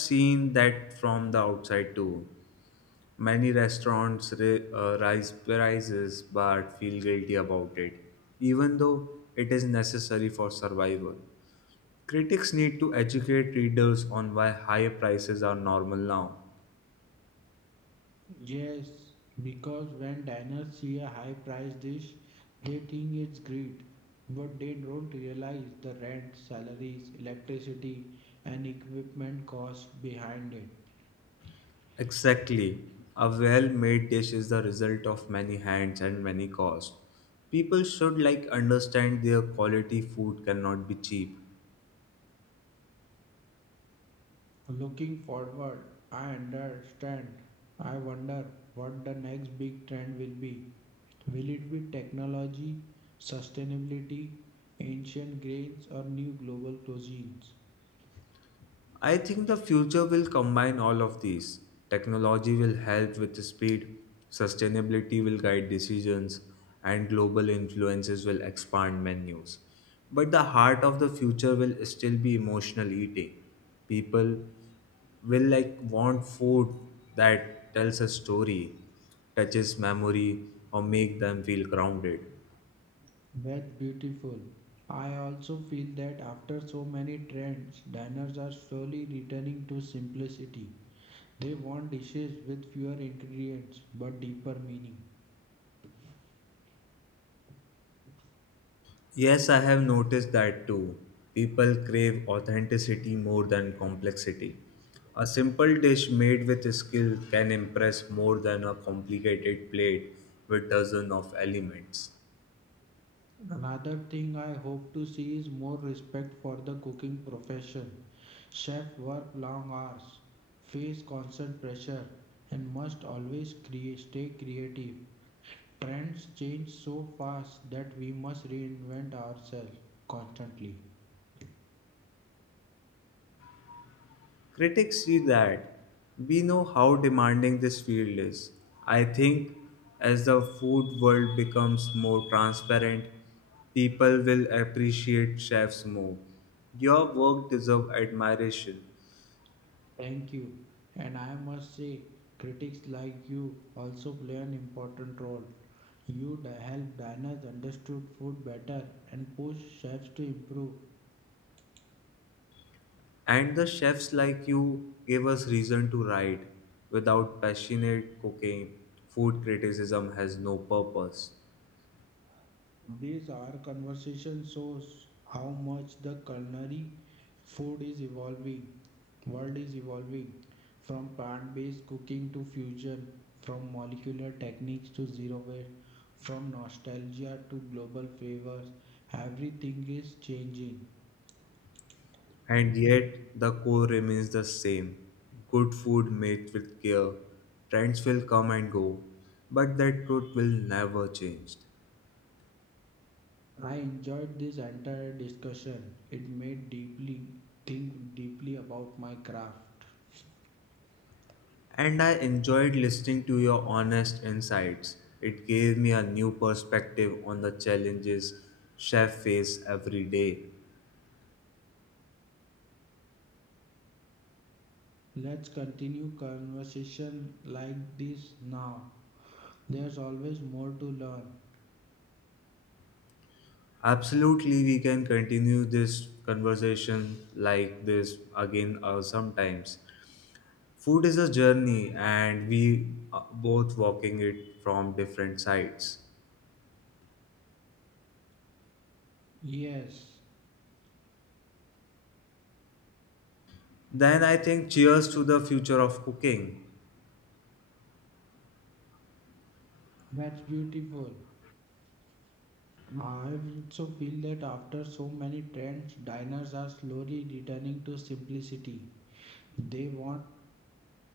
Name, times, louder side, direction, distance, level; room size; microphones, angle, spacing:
voice 1, 0.0-2.2 3.2-7.9 8.4-9.1 9.4-11.2 12.1-16.4 32.0-32.8 33.2-36.9 37.5-41.3 59.0-61.6 61.9-63.9 64.3-66.4 66.8-69.6 70.1-73.3 73.9-74.5 75.2-76.8 77.1-77.5 77.7-78.7 79.4-80.5 80.7-82.3 99.2-101.0 101.4-104.5 105.1-110.0 110.5-112.1 133.4-133.8 134.6-135.7 136.2-138.5 138.8-139.5 140.0-143.1 143.8-146.2 146.7-148.8 163.3-164.8 165.1-166.4 166.9-168.7 169.2-171.3 192.5-194.9 195.5-197.2 197.7-199.0 199.5-201.4 211.7-214.9 215.2-218.3 218.8-220.4 233.8-239.8 240.9-246.0 253.9-256.6, left 6 dB, 75° left, 0.3 m, -27 dB
voice 2, 18.3-23.7 24.3-30.7 31.4-31.6 31.9-32.1 44.7-45.8 46.1-47.5 47.8-50.6 51.3-52.8 53.2-54.3 54.8-57.5 58.0-58.1 83.0-84.5 84.9-90.7 90.9-95.0 95.8-96.2 98.1-98.2 105.0-105.2 113.4-120.2 120.6-122.1 122.5-125.0 125.4-129.8 130.1-130.8 131.4-131.5 150.0-150.5 150.9-152.0 152.4-160.8 172.3-172.5 172.8-178.7 179.2-183.1 183.4-190.8 192.1-192.4 203.6-207.3 207.7-210.3 225.1-228.9 229.1-231.3 249.4-250.2 260.1-261.2 262.9-270.2, right 1 dB, 30° right, 0.5 m, -39 dB
9.9 x 5.6 x 5.4 m
head